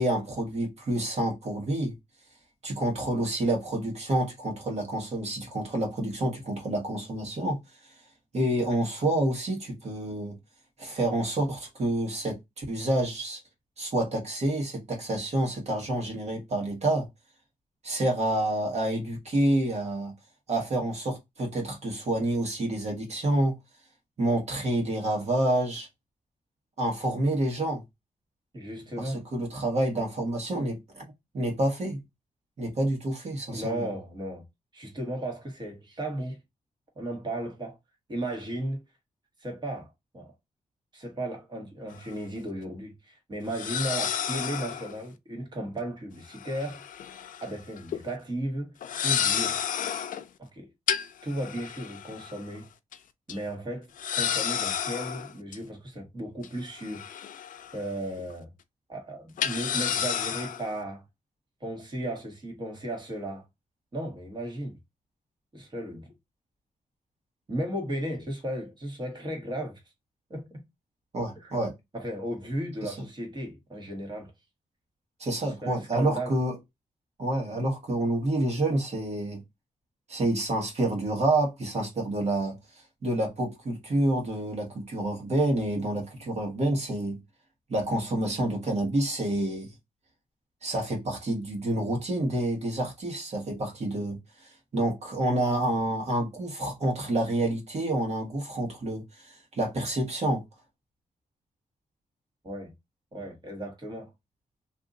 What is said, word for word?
un produit plus sain pour lui, tu contrôles aussi la production, tu contrôles la consommation. Si tu contrôles la production, tu contrôles la consommation. Et en soi aussi, tu peux faire en sorte que cet usage soit taxé, cette taxation, cet argent généré par l'État sert à, à éduquer, à, à faire en sorte peut-être de soigner aussi les addictions, montrer les ravages, informer les gens. Parce Justement. que le travail d'information n'est n'est pas fait, n'est pas du tout fait, sincèrement. Non, non. Justement parce que c'est tabou. On n'en parle pas. Imagine, c'est pas, bon, c'est pas la- en, en Tunisie d'aujourd'hui, mais imagine à la télé nationale une campagne publicitaire à des fins éducatives pour dire, OK, tout va bien si vous consommez, mais en fait, consommer dans quelle mesure, parce que c'est beaucoup plus sûr. Euh, à- à- ne- N'exagérez pas, pensez à ceci, pensez à cela. Non, mais imagine, ce serait le... Même au Bénin, ce serait, ce serait très grave. Ouais, ouais, Enfin, au vu de c'est la ça. société en général, C'est ce ça, serait un ouais. Alors scandale. que, ouais, alors qu'on oublie les jeunes, c'est, c'est, ils s'inspirent du rap, ils s'inspirent de la, de la pop culture, de la culture urbaine, et dans la culture urbaine, c'est la consommation de cannabis, c'est, ça fait partie du- d'une routine des, des artistes, ça fait partie de, donc on a un, un gouffre entre la réalité, on a un gouffre entre le, la perception. Ouais, ouais, exactement.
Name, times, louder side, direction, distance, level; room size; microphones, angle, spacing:
voice 1, 0.0-1.9 2.6-7.6 8.3-10.4 10.8-13.4 13.8-17.0 17.8-20.1 20.5-23.6 24.2-25.9 26.8-27.8 29.0-32.0 32.6-33.9 71.1-71.7 72.8-72.9 75.2-76.6 77.2-79.4 80.1-82.6 83.0-87.2 87.7-89.7 90.6-100.4, right 1 dB, 55° right, 1.4 m, -28 dB
voice 2, 28.5-29.2 33.5-34.4 34.7-36.4 36.9-37.8 38.1-38.8 39.4-40.3 40.9-46.8 47.4-48.7 49.0-49.6 50.4-50.7 51.2-52.7 53.3-57.1 57.7-58.5 58.9-61.0 61.6-63.4 63.9-64.8 65.5-66.1 67.5-69.8 70.3-70.6 71.3-71.5 71.9-74.3 75.6-76.4 102.4-102.7 103.1-104.1, right 1 dB, 35° right, 1.5 m, -35 dB
sound 1, 41.9-42.0 43.5-44.9 46.3-47.5 47.8-48.0 48.8-50.2 50.9-52.5 52.9-53.0 53.3-53.4 54.0-55.6 56.4-57.9 58.2-58.3 59.4-60.7, left 9 dB, 80° left, 0.4 m, -31 dB
2.7 x 2.6 x 3.7 m
wide cardioid pair, 125°, 14 cm